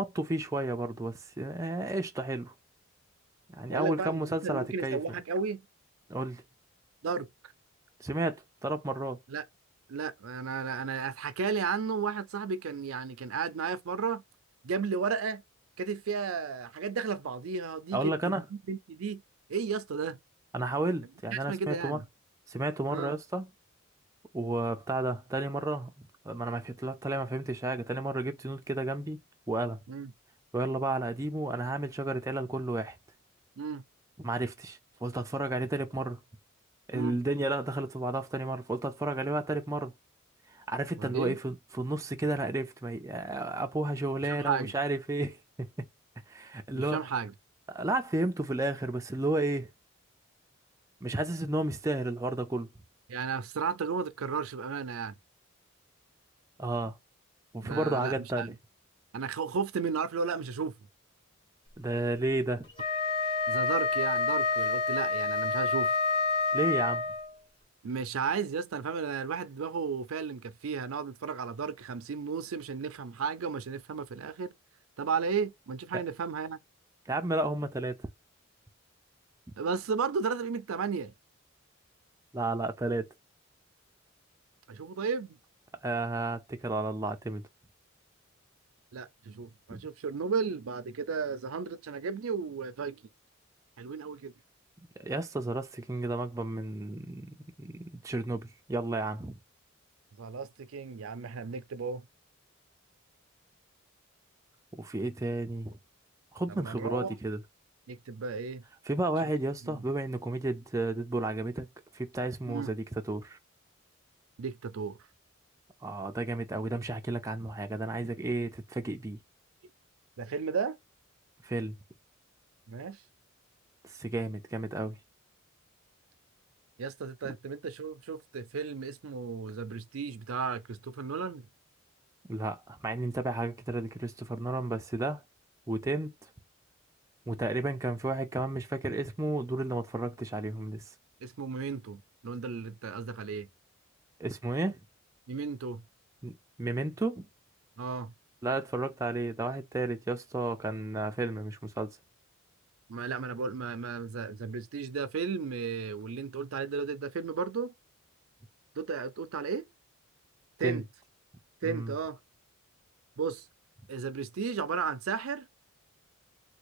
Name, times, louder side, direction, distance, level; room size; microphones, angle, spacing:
voice 1, 0.0-2.5 3.5-5.2 6.1-6.4 8.0-9.2 17.9-18.4 20.5-22.0 22.5-23.5 24.3-25.9 26.2-29.2 29.5-29.8 30.5-33.0 34.2-36.2 36.9-39.9 40.5-45.7 46.3-47.0 47.7-49.7 51.0-52.7 56.6-57.0 57.5-58.5 61.8-62.7 66.5-67.0 77.1-78.1 82.3-83.1 85.8-87.4 89.7-89.8 95.0-99.4 104.7-105.8 106.3-107.4 108.9-111.7 111.9-113.4 115.8-119.2 121.4-121.7 123.8-125.0 127.2-127.3 132.3-135.2 135.7-136.1 137.3-140.9 144.2-144.8 146.2-147.3 148.4-152.0 160.6-160.8 161.6-161.9, right 2 dB, 15° right, 0.4 m, -32 dB
voice 2, 3.7-5.6 7.0-7.3 9.3-9.5 9.9-14.2 14.6-15.4 15.8-19.2 19.5-20.2 21.3-22.0 22.9-23.1 29.9-30.1 33.6-33.8 36.9-37.2 41.0-41.4 44.2-44.7 46.7-47.3 53.1-55.1 57.6-58.5 59.1-60.7 63.5-65.9 67.8-74.5 75.0-76.6 79.6-81.1 84.7-85.4 88.9-93.0 93.8-94.3 100.2-102.0 106.5-107.2 107.9-108.6 109.6-109.8 112.5-112.7 114.4-115.0 120.2-120.8 122.7-123.0 126.8-131.5 141.2-143.5 145.3-145.8 147.8-148.1 152.9-157.7 158.8-159.7 160.6-160.8 161.6-162.2 163.2-163.4 163.9-165.5, right 5 dB, 80° right, 0.5 m, -34 dB
Wind instrument woodwind instrument, 62.7-67.3, left 4 dB, 25° left, 1.0 m, -28 dB
3.5 x 2.3 x 3.0 m
head